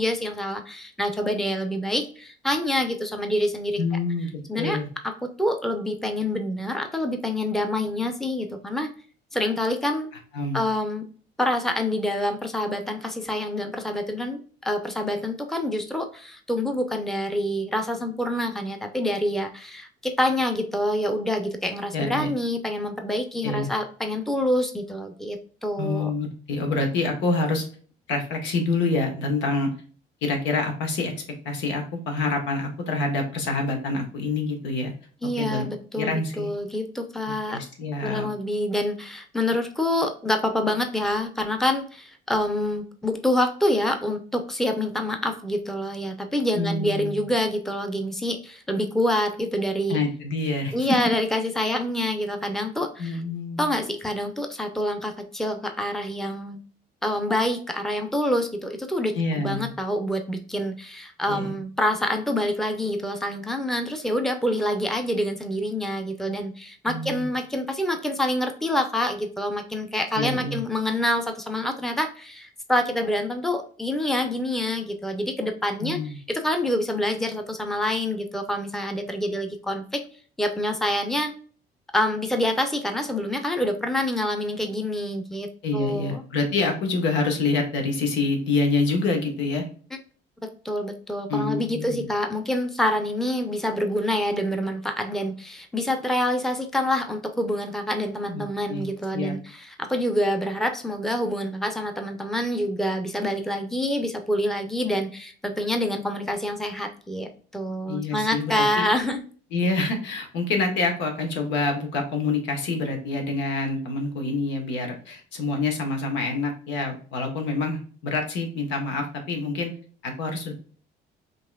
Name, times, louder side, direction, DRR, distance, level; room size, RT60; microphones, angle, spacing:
voice 1, 0.0-3.8 4.5-5.1 5.4-8.9 9.3-10.1 10.5-11.0 11.4-26.1 35.2-37.6 38.0-50.0 50.7-53.2 53.6-56.6 57.0-76.0 76.3-80.0 80.4-81.3 81.9-85.5 85.7-86.2 90.6-109.2, left 1 dB, ahead, 5 dB, 0.6 m, -26 dB
voice 2, 3.8-4.3 4.6-4.9 10.3-10.6 21.9-22.3 23.4-23.7 25.8-27.6 28.1-29.7 30.2-31.1 31.4-34.9 35.4-35.7 36.0-36.5 37.5-38.3 46.5-47.3 49.9-51.0 53.0-53.7 59.1-59.7 61.3-61.6 66.9-67.3 70.1-70.6 75.8-76.2 85.6-89.6 91.3-92.0 98.3-98.8 99.1-99.3 107.9-108.8 109.5-119.7 120.0-120.5, left 3 dB, 85° left, 3 dB, 1.3 m, -26 dB
5.4 x 2.9 x 2.3 m, 0.43 s
cardioid pair, 125°, 18 cm